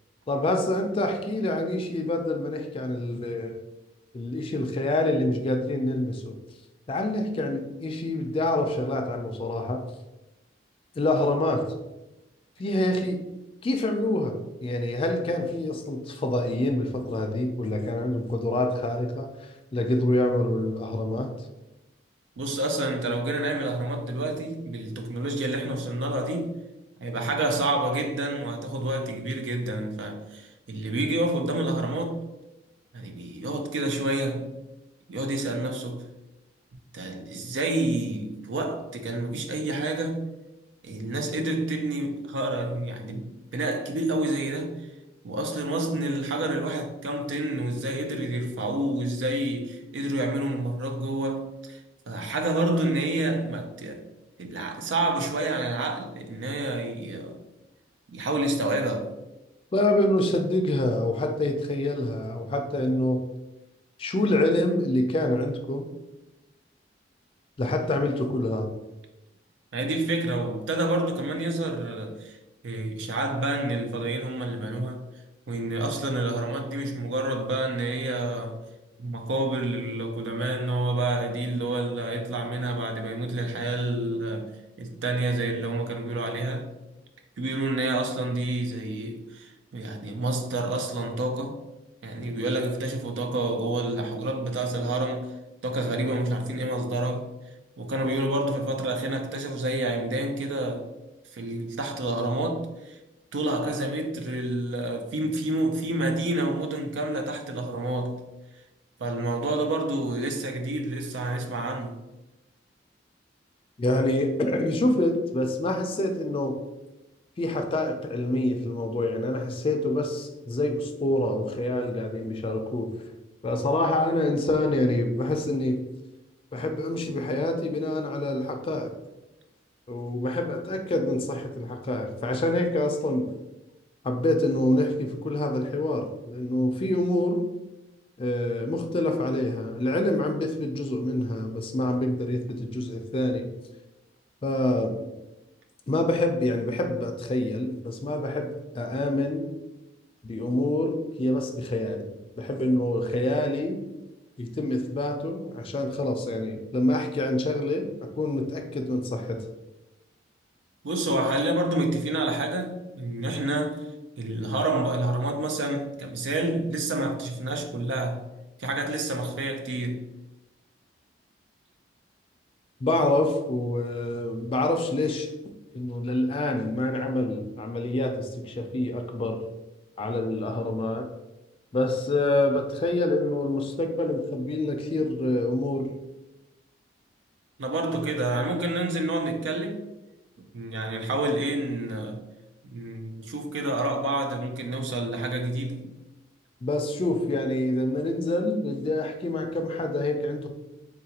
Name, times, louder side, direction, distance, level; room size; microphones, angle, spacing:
voice 1, 0.3-3.6 4.1-6.3 6.9-9.8 11.0-11.7 12.6-13.2 13.6-19.3 19.7-21.3 59.7-63.2 64.0-65.9 67.6-68.7 113.8-116.6 117.4-122.9 123.4-125.8 126.5-128.9 129.9-133.3 134.0-137.4 138.2-143.5 144.4-145.1 145.9-149.4 150.2-152.1 152.4-153.8 154.4-157.9 158.2-159.4 172.8-175.3 175.7-179.4 180.0-181.1 181.7-185.9 196.6-200.5, left 1 dB, 30° left, 0.3 m, -26 dB
voice 2, 22.4-26.5 27.0-32.2 32.9-34.5 35.1-36.1 36.9-40.2 40.8-44.7 45.2-51.8 52.1-54.0 54.4-57.4 58.1-59.1 69.7-72.4 72.6-75.1 75.5-78.6 79.0-84.5 84.8-86.7 87.4-91.6 92.0-95.3 95.6-97.3 97.8-100.9 101.3-103.0 103.3-108.2 109.0-112.0 160.8-163.8 164.2-168.3 168.6-170.1 187.6-189.8 190.5-192.2 192.6-195.9, right 2 dB, 85° right, 0.5 m, -28 dB
3.7 x 2.4 x 2.8 m
head